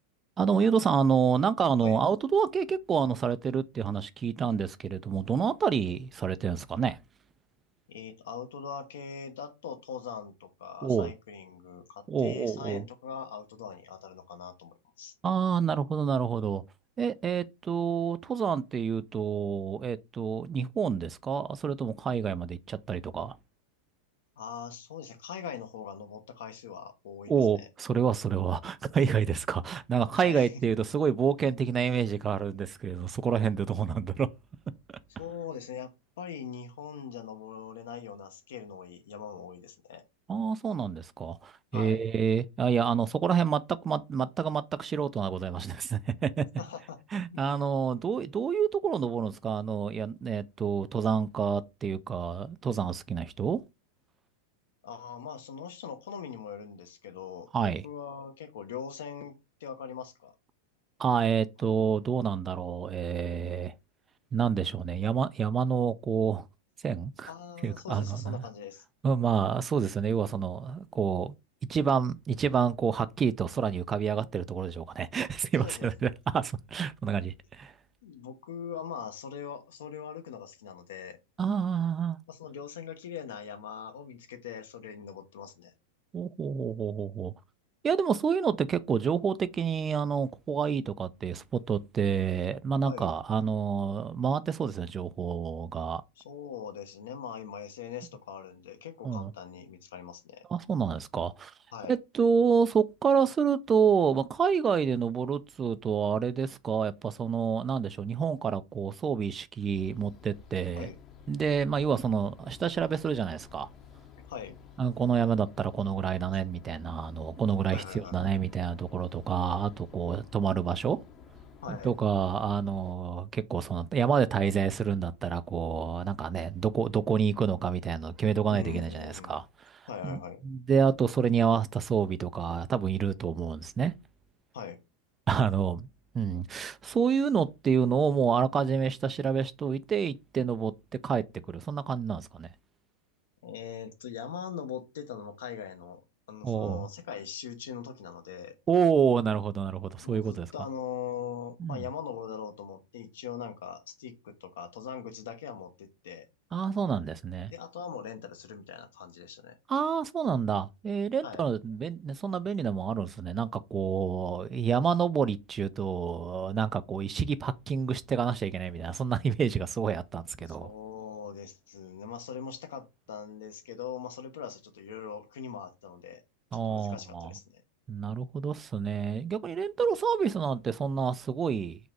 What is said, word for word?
あ、どうも、ゆうとさん、あの、なんかあの、はい。アウトドア系結構あの、されてるっていう話聞いたんですけれども、どのあたりされてるんですかね？えっと、アウトドア系だと登山とかおう、サイクリング、家おう、おう、おう。庭菜園とかがアウトドアに当たるのかなと思います。ああ、なるほど、なるほど。え、えっと、登山っていうと、えっと、日本ですか？それとも海外まで行っちゃったりとか。ああ、そうですね。海外の方が登った回数は多いですおお、ね。それはそれは、海外ですか？なんか海外っていうはい。とすごい冒険的なイメージがあるんですけれど、そこら辺でどうなんだろう。そうですね。やっぱり日本じゃ登れないようなスケールの多い山も多いですね。ああ、そうなんですか。はい。ええ、あ、いや、あの、そこら辺全く、ま、全く全く素人がございましてですね。あの、どう、どういうところ登るんですか？あの、いや、えっと、登山家っていうか、登山好きな人？ああ、まあ、その人の好みにもよるんですけど、はい。僕は結構稜線ってわかりますか？あ、えっと、どうなんだろう。えー、なんでしょうね。山、山の、こう、線っていうか、ああー、そうあの、そうそう、そんなな、感じです。うんまあ、そうですよね。要はその、こう、一番、一番、こう、はっきりと空に浮かび上がってるところでしょうかね。すいません。そうですね。あ、そ、そんな感じ。僕はまあ、それを、それを歩くのが好きなので、ああ、まあ、その稜線が綺麗な山を見つけて、それに登ってますね。ほうほうほうほうほうほう。いや、でもそういうのって結構情報的に、あの、ここがいいとかっていうスポットって、まあなんはい。か、あの、回ってそうですね、情報が。そうですね。まあ今 エスエヌエス とかあるんで、結構簡うん。単に見つかりますね。あ、そうなんですか。えっはい。と、そっからすると、まあ、海外で登るっつうと、あれですか、やっぱその、なんでしょう、日本からこう装備一式持ってって、はい。で、まあ、要はその、下調べするじゃないですか。はい。あこの山だったらこのぐらいだね、みたいな、あの、このぐらいはいはいはい。必要だね、みたいなところとか、あとこう、泊まる場所はい。とか、あの、結構その、山で滞在するんだったら、こう、なんかね、どこ、どこに行くのかみたいなのを決めとかなういといけないじゃないですん。か。はいはいはい。で、あと、それに合わせた装備とか、多分いると思うんですね。はい。あの、うん。そういうのっていうのをもうあらかじめ下調べしておいて、行って登って帰ってくる。そんな感じなんですかね？えーっと、山登ってたのも海外の、あの、その、おー。世界一周中の時なので、おー、なるほど、なるほど。そういうもうずっとあことですか？のーまあ、うん。山登るだろうと思って、一応なんか、スティックとか登山口だけは持ってって、ああ、そうなんですね。で、あとはもうレンタルするみたいな感じでしたね。ああ、そうなんだ。えー、レンはい。タル、便ねそんな便利なもんあるんですね。なんかこう、山登りっちゅうと、なんかこう、一式パッキングしていかなきゃいけないみたいな、そんなイメージがすごいあったんですけど。そうですね。まあ、それもしたかったんですけど、まあ、それプラスちょっといろいろ国もあったので、ちょっと難しかったでああ、すね。なるほどっすね。逆にレンタルサービスなんてそんなすごい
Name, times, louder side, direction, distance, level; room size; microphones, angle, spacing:
voice 1, 0.4-7.0 10.8-11.1 12.1-12.8 15.2-16.6 17.0-23.4 27.3-34.3 40.3-46.4 47.1-53.6 57.5-57.8 61.0-63.7 64.3-66.5 66.8-67.3 67.6-68.4 69.0-71.3 71.7-77.7 81.4-82.2 86.1-87.3 87.8-96.0 99.0-99.3 100.5-101.5 101.9-110.9 111.3-113.7 114.8-121.0 121.7-133.9 135.3-135.9 136.1-140.7 141.0-142.5 146.4-146.9 148.7-150.5 151.6-151.9 156.5-157.5 159.7-170.7 176.5-177.3 177.9-181.8, right 7 dB, 20° right, 0.3 m, -28 dB
voice 2, 7.9-15.1 24.4-27.7 30.2-30.5 35.2-40.0 41.7-42.0 46.6-47.0 47.3-47.4 54.8-59.3 59.6-60.3 67.3-68.8 75.6-75.9 78.0-81.2 82.3-85.7 92.8-93.1 96.2-100.4 101.7-101.9 110.8-111.0 114.3-114.6 117.7-118.3 121.6-121.9 128.5-129.4 129.9-130.4 134.5-134.8 143.4-146.0 146.3-148.5 150.0-156.3 157.4-159.6 161.2-161.4 170.4-176.2 176.5-177.6, left 7 dB, 80° left, 0.9 m, -41 dB
sound 1, 109.7-122.9, left 6 dB, 30° left, 0.7 m, -52 dB
3.8 x 2.5 x 4.6 m
supercardioid pair, 145°, 0 cm